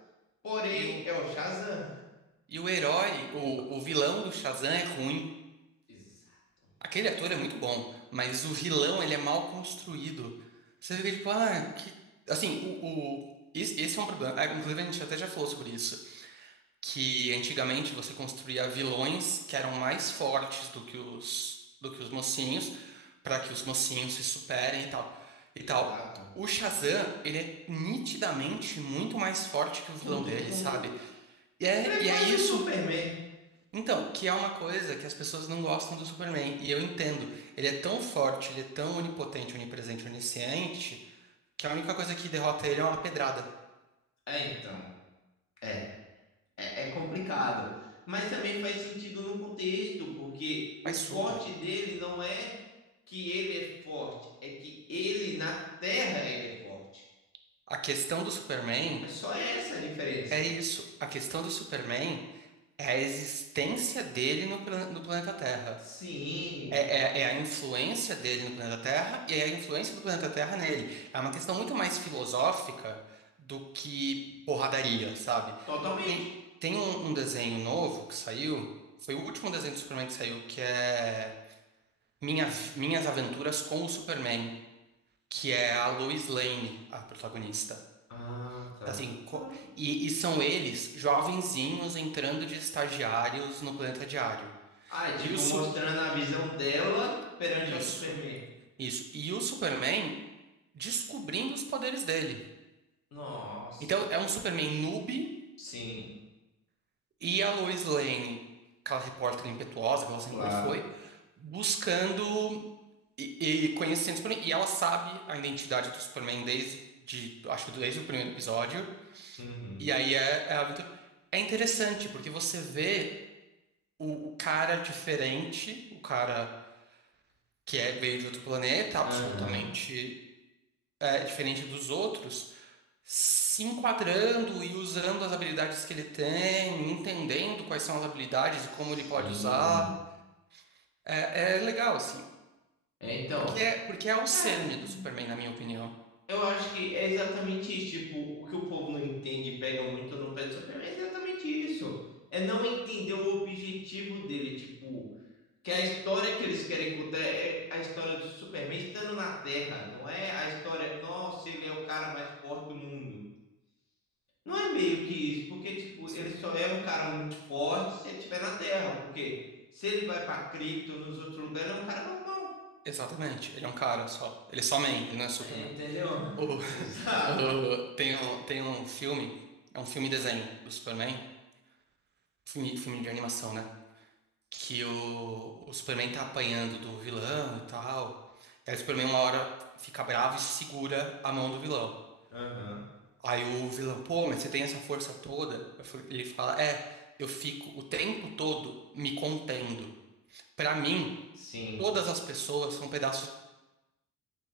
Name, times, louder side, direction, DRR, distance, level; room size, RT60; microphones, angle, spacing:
voice 1, 0.4-1.9 5.9-6.1 25.6-26.0 30.0-30.8 31.8-33.1 44.3-44.9 45.6-45.9 46.6-52.5 53.1-54.1 54.4-57.0 59.0-60.3 65.8-66.8 75.7-76.3 88.1-89.0 89.3-89.7 94.9-98.4 103.1-103.9 105.6-106.1 110.3-110.7 119.4-119.8 129.0-129.7 138.9-139.9 143.0-143.6 144.3-145.1 146.3-152.0 152.3-155.1 155.6-163.2 164.5-169.3 169.7-172.5 175.4-177.4 192.3-192.8 201.4-201.8, left 2 dB, 60° left, -2 dB, 1.1 m, -34 dB
voice 2, 2.5-5.3 6.9-10.3 10.8-11.9 12.3-13.2 13.5-16.5 16.8-25.9 26.4-31.1 31.6-32.6 33.7-41.0 41.6-43.5 50.8-51.4 57.7-59.1 60.3-62.5 62.8-65.8 66.7-74.2 74.5-75.7 76.1-76.2 76.6-78.6 79.1-81.3 82.2-84.5 85.3-87.8 88.5-88.6 88.9-94.5 94.8-95.6 97.6-98.0 98.8-100.1 100.7-102.4 103.9-105.3 107.2-108.4 108.9-110.8 111.1-112.6 113.2-116.8 117.1-118.9 119.1-119.4 119.8-120.8 121.3-123.1 124.0-126.5 127.7-130.1 131.0-132.7 133.1-139.9 140.5-140.6 141.1-142.2 143.5-145.9 166.1-166.3 172.9-176.0 176.4-179.3 179.7-181.2 182.5-183.7 184.5-188.1 188.4-189.5 189.8-191.9 193.2-199.9 200.3-201.1 201.8-203.3, right 5 dB, 35° right, 5 dB, 0.4 m, -32 dB
3.5 x 2.9 x 3.3 m, 1.0 s
cardioid pair, 90°, 30 cm